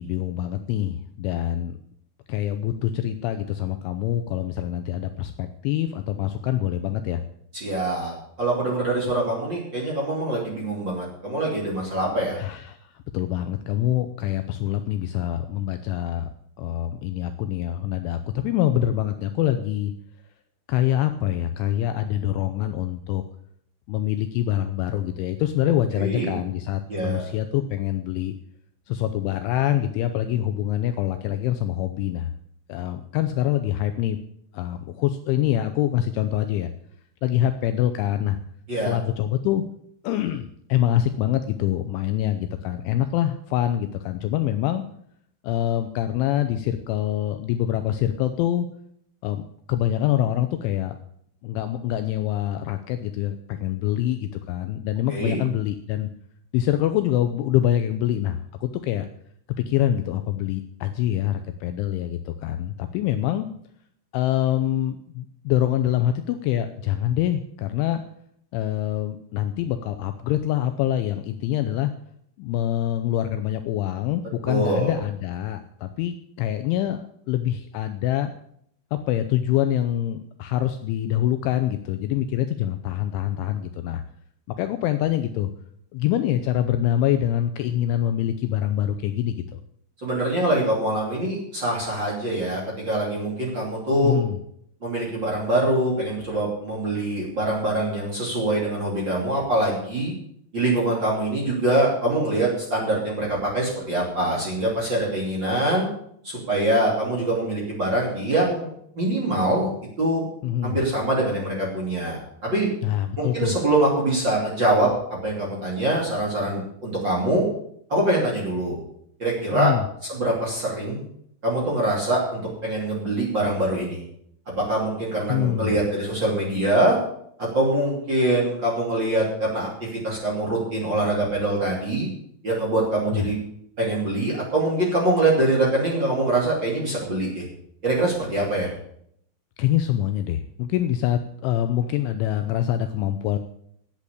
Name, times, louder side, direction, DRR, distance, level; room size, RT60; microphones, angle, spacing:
voice 1, 0.0-1.8 2.3-7.2 12.4-16.3 16.6-19.9 20.7-23.2 23.9-28.3 28.9-32.3 32.7-34.2 34.5-36.7 37.2-38.4 38.8-39.6 40.0-44.8 45.4-48.7 49.2-49.4 49.7-51.0 51.4-56.1 56.5-59.1 59.5-63.5 64.1-68.0 68.5-71.9 72.4-78.3 78.9-84.0 84.6-85.5 85.9-89.6 94.0-94.4 110.4-110.8 112.8-113.5 119.5-119.8 125.3-125.8 133.1-133.3 139.6-143.4, left 12 dB, 80° left, 9 dB, 2.8 m, -25 dB
voice 2, 7.5-12.4 25.9-26.3 26.9-27.3 38.7-38.9 55.1-55.4 74.4-75.0 90.0-94.1 94.8-100.1 100.5-105.9 106.2-109.7 110.0-110.2 110.6-112.7 113.2-114.9 115.2-117.4 117.9-118.8 119.2-119.7 120.1-121.0 121.4-124.0 124.5-126.9 127.4-132.1 132.4-133.4 133.8-137.4 137.8-138.7, right 1 dB, 30° right, -3 dB, 2.6 m, -24 dB
10.5 x 8.7 x 8.3 m, 0.69 s
omnidirectional pair, 6.0 m